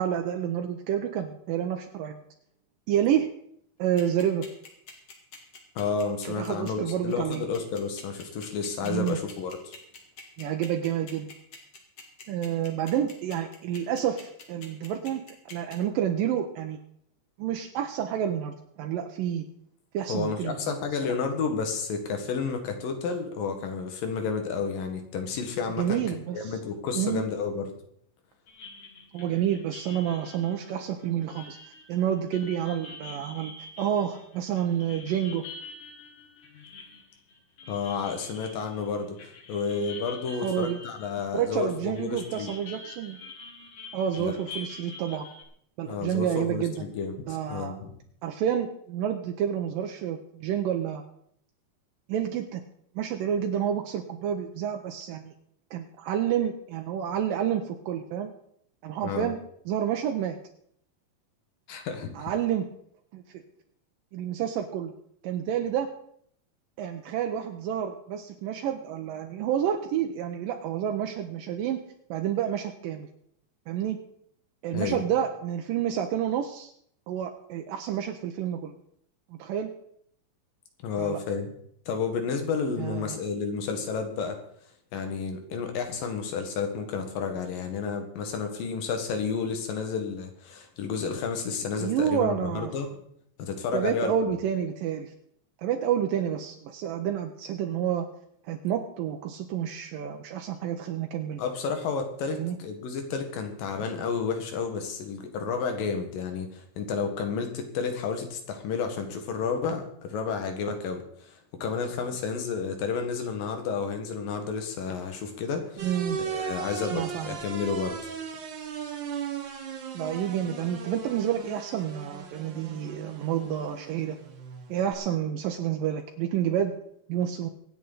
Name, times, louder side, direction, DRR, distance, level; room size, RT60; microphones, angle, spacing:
voice 1, 0.0-2.2 2.9-3.3 3.8-4.5 6.2-7.4 8.8-9.2 10.4-11.3 12.3-15.2 15.5-16.8 17.4-19.4 19.9-20.8 25.8-26.5 26.9-27.3 29.1-31.6 31.9-35.4 40.4-40.8 41.3-43.2 43.9-45.3 45.8-46.8 47.3-47.8 48.2-51.0 52.1-52.6 53.0-55.3 55.7-58.3 58.8-59.4 59.7-60.4 62.2-62.7 63.1-63.4 64.1-64.9 65.2-65.9 66.8-71.8 72.1-73.1 73.7-74.0 74.6-76.7 77.1-78.8 79.4-79.7 81.0-81.2 82.8-83.2 91.8-92.7 93.7-95.1 95.6-98.1 98.5-101.4 102.3-102.6 115.8-116.2 116.9-117.4 119.9-124.2 124.7-126.7 127.1-127.5, right 9 dB, 80° right, 3 dB, 2.6 m, -29 dB
sound 1, 4.0-15.7, left 5 dB, 45° left, 3.1 m, -45 dB
voice 2, 5.8-9.5 20.1-26.0 26.3-27.7 37.7-42.5 44.2-44.4 45.9-47.1 47.5-47.9 59.0-59.3 61.7-62.3 74.7-75.0 80.8-81.5 81.9-84.4 84.9-92.9 93.4-94.4 101.4-115.9 116.2-117.9, left 5 dB, 80° left, 5 dB, 3.4 m, -31 dB
sound 2, 28.5-41.6 42.0-45.4, left 3 dB, 65° left, 3.9 m, -46 dB
sound 3, 115.8-124.9, right 7 dB, 50° right, 1.4 m, -37 dB
25.0 x 8.3 x 4.0 m, 0.68 s
omnidirectional pair, 3.9 m